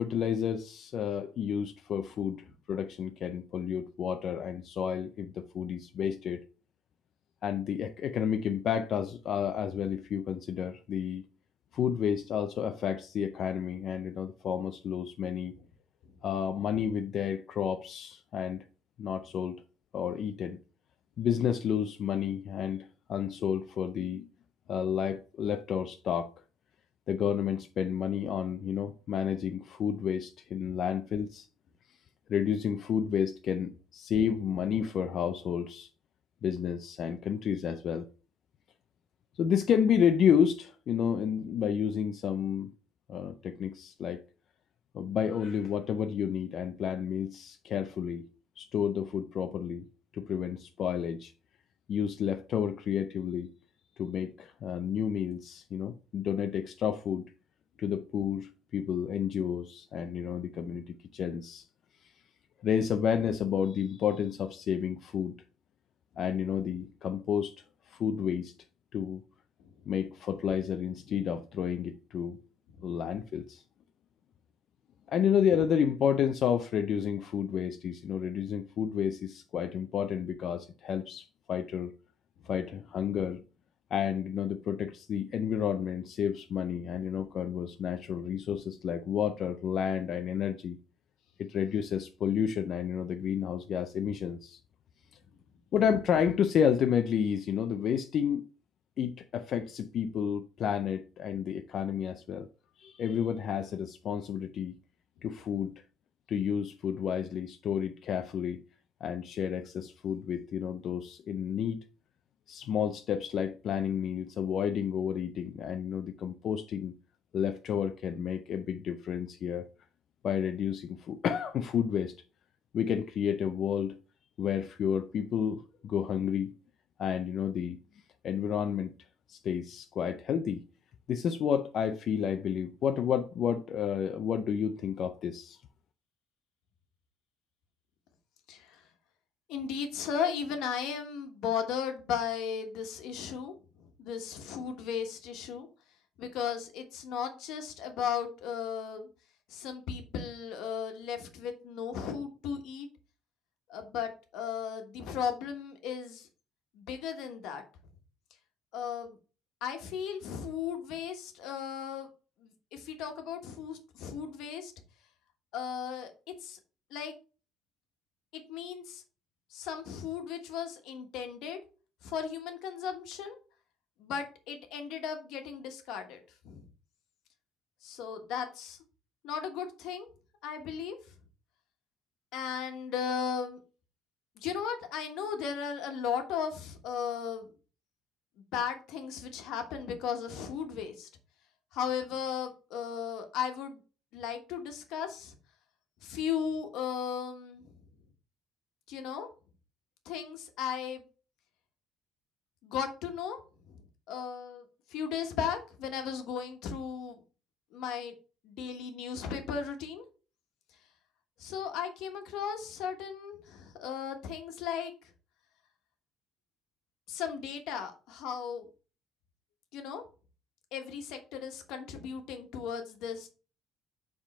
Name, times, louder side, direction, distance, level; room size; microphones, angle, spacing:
voice 1, 0.0-6.4 7.4-11.2 11.7-15.5 16.2-18.6 19.0-19.6 19.9-20.6 21.2-24.3 24.7-26.3 27.1-31.5 32.3-35.9 36.4-38.1 39.4-42.7 43.1-44.2 44.9-48.3 48.6-49.8 50.1-51.3 51.9-53.5 54.0-57.2 57.8-61.7 62.6-65.3 66.2-67.5 67.9-68.5 68.9-69.2 69.9-72.4 72.8-73.6 75.1-81.9 82.5-83.4 83.9-90.8 91.4-94.6 95.7-98.4 99.0-102.5 102.8-104.8 105.2-105.7 106.3-108.6 109.0-111.8 112.5-116.9 117.3-119.7 120.2-122.1 122.7-124.0 124.4-126.5 127.0-127.8 128.2-128.9 129.3-130.6 131.1-135.6, left 8 dB, 50° left, 0.4 m, -31 dB
voice 2, 138.5-138.8 139.5-145.7 146.2-149.1 149.5-152.9 153.7-156.3 156.7-157.6 158.7-159.2 159.6-162.1 162.4-164.7 165.5-166.1 166.4-166.6 166.9-167.1 168.3-169.0 169.5-171.6 172.0-173.4 174.0-176.6 177.8-178.8 179.2-180.1 180.4-181.0 182.3-183.6 184.4-187.5 188.5-191.1 191.7-193.8 194.1-195.3 196.0-197.7 198.9-199.3 200.0-201.0 202.6-203.4 204.1-204.6 204.9-207.2 207.7-208.1 208.4-210.0 211.4-214.9 217.1-218.7 219.7-220.0 220.7-223.3, left 7 dB, 85° left, 1.3 m, -36 dB
7.3 x 3.6 x 4.2 m
cardioid pair, 150°, 0 cm